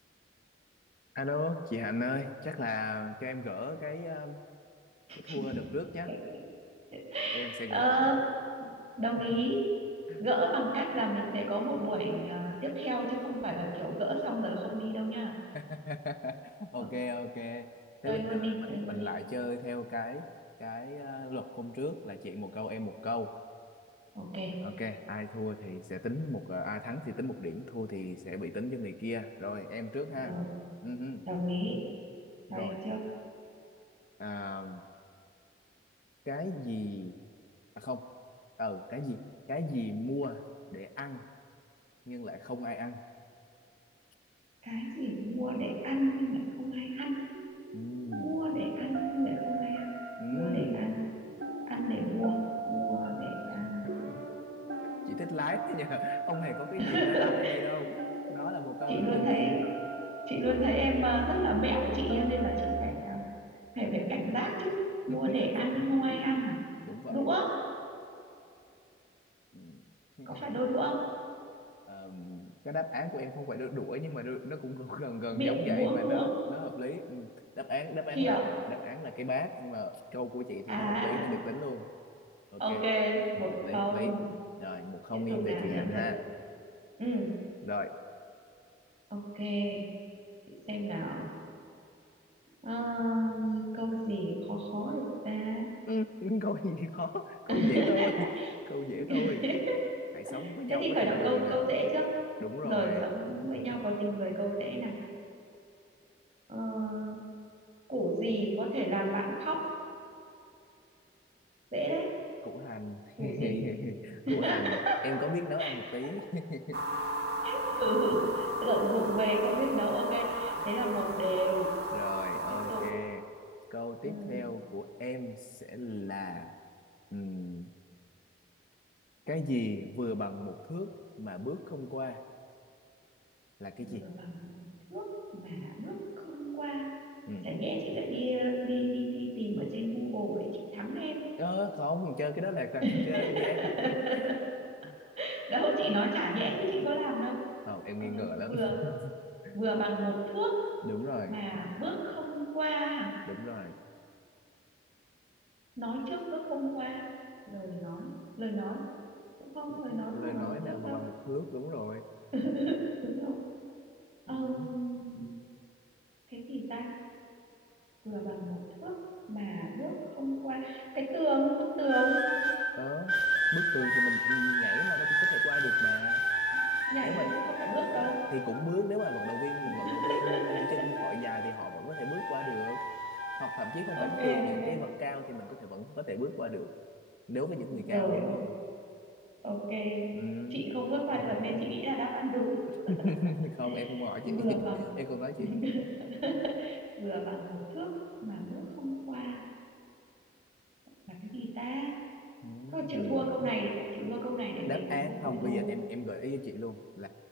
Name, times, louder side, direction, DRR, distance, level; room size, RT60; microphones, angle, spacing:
voice 1, 1.1-4.4 5.2-6.1 7.3-8.1 9.3-9.4 10.1-10.2 15.5-17.7 18.0-18.5 18.9-20.3 20.6-23.3 24.6-30.3 30.8-31.2 32.5-32.8 34.2-34.8 36.3-37.2 37.8-38.0 38.6-39.2 39.5-40.4 40.7-41.2 42.1-43.0 47.7-48.4 50.2-50.9 53.4-53.7 54.1-54.2 55.1-58.0 58.3-59.6 65.1-65.7 66.8-67.4 69.5-69.8 70.2-70.4 71.9-77.3 77.5-78.4 78.7-81.9 82.5-82.8 83.6-84.1 84.6-86.2 87.6-87.9 95.9-99.4 100.1-101.7 102.4-103.1 112.4-114.8 115.0-116.8 120.6-120.7 121.9-123.2 123.7-126.5 127.1-127.7 129.3-130.9 131.2-132.2 133.6-134.0 137.3-137.5 141.4-144.2 144.8-145.0 147.7-148.9 149.4-149.6 150.8-151.4 153.3-153.7 159.7-162.0 164.3-164.7 172.8-173.2 173.5-176.2 177.0-177.3 178.3-182.8 183.4-186.7 187.3-188.5 190.1-190.6 192.9-194.6 195.0-195.6 202.4-203.4 204.6-207.1, left 2 dB, 50° left, 8 dB, 1.2 m, -37 dB
voice 2, 5.3-5.7 6.1-6.4 6.9-8.3 8.6-8.7 9.0-9.6 10.2-15.4 16.8-16.9 18.0-19.1 24.1-24.6 30.2-30.5 31.3-31.8 32.5-33.0 44.6-47.3 48.2-50.0 50.3-51.0 51.7-52.4 52.7-53.9 56.8-57.6 58.3-58.4 58.9-59.6 60.3-63.2 63.7-64.8 65.1-66.6 67.1-67.5 70.3-71.0 75.3-76.3 78.1-78.4 80.7-81.4 82.6-84.3 85.1-86.0 87.0-87.3 89.1-89.8 90.5-91.3 92.6-95.7 97.5-98.3 98.9-99.8 100.2-102.1 102.6-105.0 106.5-107.2 107.9-109.6 111.7-112.1 113.2-113.6 114.3-115.0 115.6-115.7 117.4-121.7 122.5-122.9 124.0-124.4 133.8-134.6 134.9-135.1 135.3-137.0 137.4-141.3 142.8-144.4 145.2-147.4 148.0-148.8 149.5-150.6 151.3-153.1 155.8-157.1 157.5-158.8 159.4-161.0 162.3-163.4 164.3-165.3 166.3-166.9 168.0-169.0 169.3-172.2 176.5-177.3 177.6-178.1 179.7-180.7 184.0-184.8 187.7-188.4 189.4-190.1 190.5-192.6 193.7-193.8 194.2-194.9 195.4-197.9 198.2-199.4 201.1-202.0 202.7-205.0 205.4-205.7, right 1 dB, 35° right, 2 dB, 5.6 m, -32 dB
sound 1, 47.3-62.9, right 3 dB, 85° right, 3.7 m, -38 dB
sound 2, 116.7-122.9, right 1 dB, 70° right, 2.6 m, -35 dB
sound 3, 171.8-172.6 173.1-178.6 179.0-181.6 181.9-184.4 185.2-185.5, equal, 5° right, 4.9 m, -31 dB
26.0 x 22.5 x 9.5 m, 2.6 s
head